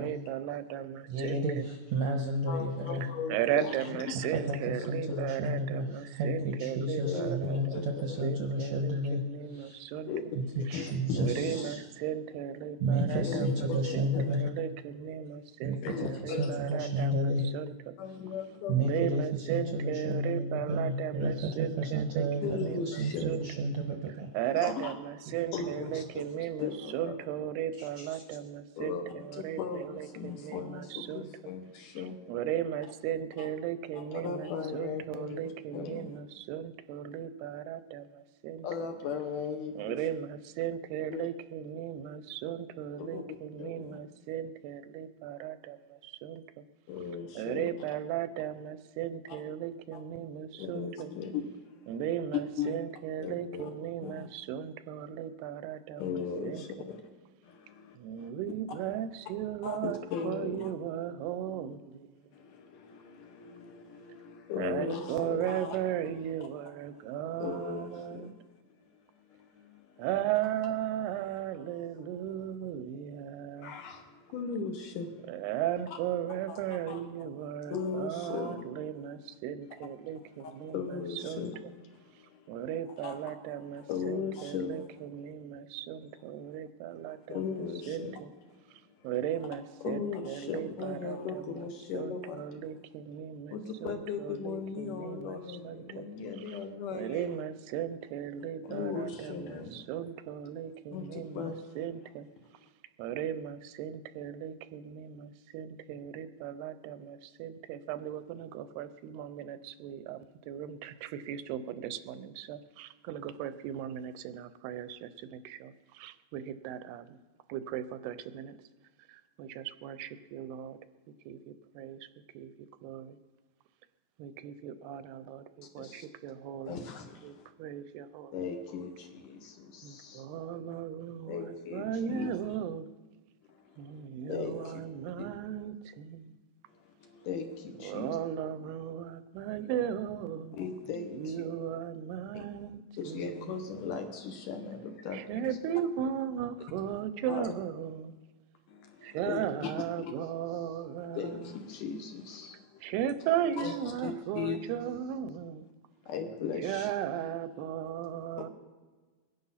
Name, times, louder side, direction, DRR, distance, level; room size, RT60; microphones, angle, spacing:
voice 1, 0.0-1.7 2.9-10.1 10.6-10.8 11.1-17.9 18.8-23.6 24.3-31.3 32.0-38.9 39.8-46.6 47.4-51.1 51.9-56.7 58.0-62.1 64.6-68.3 70.0-73.7 75.2-81.5 82.5-88.3 89.0-96.1 96.5-96.6 96.9-102.3 103.0-117.2 117.5-118.6 119.1-120.8 121.3-122.1 122.3-122.5 122.8-123.2 124.2-126.9 127.2-127.3 127.6-128.3 129.8-132.9 133.8-136.3 137.8-140.6 140.9-143.7 145.1-148.1 149.0-151.6 152.8-155.7 156.5-158.5, right 10 dB, 90° right, 13 dB, 2.8 m, -37 dB
voice 2, 1.1-3.1 4.1-9.2 9.5-9.8 10.3-11.8 12.8-14.4 15.6-17.5 18.7-24.3 25.3-25.5 25.8-25.9 27.8-28.2, right 1 dB, 70° right, 2 dB, 1.7 m, -32 dB
voice 3, 2.5-4.3 5.1-5.2 7.0-8.2 10.1-10.2 10.7-11.7 13.1-14.4 15.8-17.1 18.0-19.0 22.4-23.3 24.6-24.9 25.5-27.2 28.8-32.2 33.4-33.5 33.9-36.2 38.6-40.0 41.1-41.2 43.0-44.0 46.9-47.7 49.3-49.4 49.9-50.0 50.6-51.9 52.6-52.8 53.2-53.7 54.0-54.3 56.0-57.0 57.4-58.3 59.6-60.7 62.3-65.8 66.4-66.5 67.0-67.1 67.4-68.3 69.3-70.1 73.6-75.5 75.9-76.0 76.5-76.6 76.9-77.0 77.7-78.6 79.8-81.6 81.9-82.6 83.0-84.9 87.1-88.2 89.8-92.4 93.5-97.4 98.6-99.8 100.9-101.7 125.8-126.1 126.6-127.5 128.3-130.3 130.7-130.8 131.3-132.6 133.5-134.8 136.7-138.2 140.5-141.4 142.3-142.4 143.0-145.4 147.3-147.5 148.7-149.7 150.0-150.1 151.1-152.9 153.6-154.6 156.1-156.9 158.4-158.5, left 6 dB, 65° left, 5 dB, 2.5 m, -38 dB
22.0 x 10.5 x 5.7 m, 1.4 s
omnidirectional pair, 4.5 m